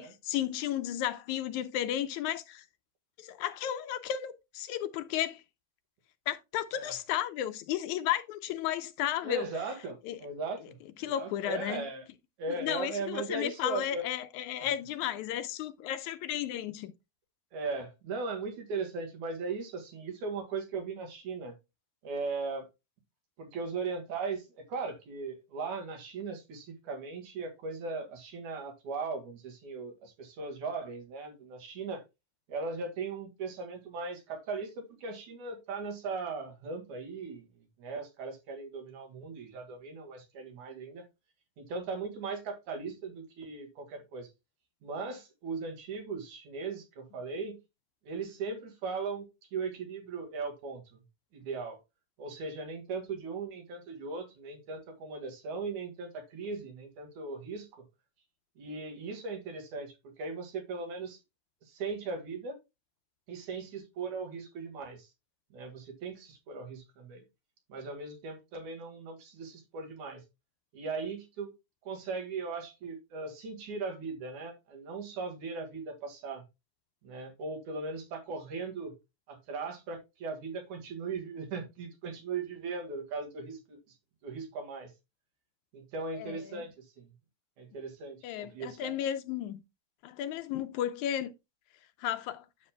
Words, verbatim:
senti um desafio diferente, mas aqui eu aqui eu não consigo, porque tá tá tudo É. estável e e vai continuar estável. Exato, exato, E que exato. loucura, né. É é Não, é isso é que mas você é me isso, falou é é é é demais, é su é surpreendente. É, não, é muito interessante, mas é isso, assim, isso é uma coisa que eu vi na China, eh, porque os orientais é claro que lá na China especificamente a coisa a China atual, vamos dizer assim, o as pessoas jovens, né, na China, elas já têm um pensamento mais capitalista, porque a China está nessa rampa aí, né, os caras querem dominar o mundo e já dominam, mas querem mais ainda, então está muito mais capitalista do que qualquer coisa. Mas os antigos chineses que eu falei, eles sempre falam que o equilíbrio é o ponto ideal, ou seja, nem tanto de um, nem tanto de outro, nem tanta acomodação e nem tanta crise, nem tanto risco. E isso é interessante, porque aí você pelo menos sente a vida e sem se expor ao risco demais, né? Você tem que se expor ao risco também, mas ao mesmo tempo também não não precisa se expor demais. E aí que tu consegue, eu acho que, hã, sentir a vida, né, não só ver a vida passar, né, ou pelo menos estar correndo atrás para que a vida continue vi que tu continue vivendo, no caso do risco do risco a mais. Então é É. interessante, assim, é interessante É, ouvir até essa mesmo até mesmo porque, Rafa,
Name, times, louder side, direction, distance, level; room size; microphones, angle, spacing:
voice 1, 0.0-2.6 3.2-5.4 6.3-9.5 10.0-10.2 11.0-11.9 12.5-16.9 86.1-86.7 88.2-89.6 90.0-91.3 92.0-92.5, left 11 dB, 80° left, 2.0 m, -33 dB
voice 2, 9.2-12.0 12.4-14.0 14.6-14.7 17.5-21.5 22.0-22.7 23.4-32.0 32.5-37.4 37.8-41.0 41.6-44.3 44.8-47.6 48.1-50.8 51.3-51.8 52.2-57.8 58.6-61.2 61.7-62.6 63.3-65.1 65.5-67.2 67.7-70.2 70.7-71.5 71.8-76.4 77.0-79.0 79.3-83.8 84.2-84.9 85.7-87.1 87.6-88.9, right 4 dB, 70° right, 3.2 m, -38 dB
9.5 x 7.4 x 2.2 m
omnidirectional pair, 3.6 m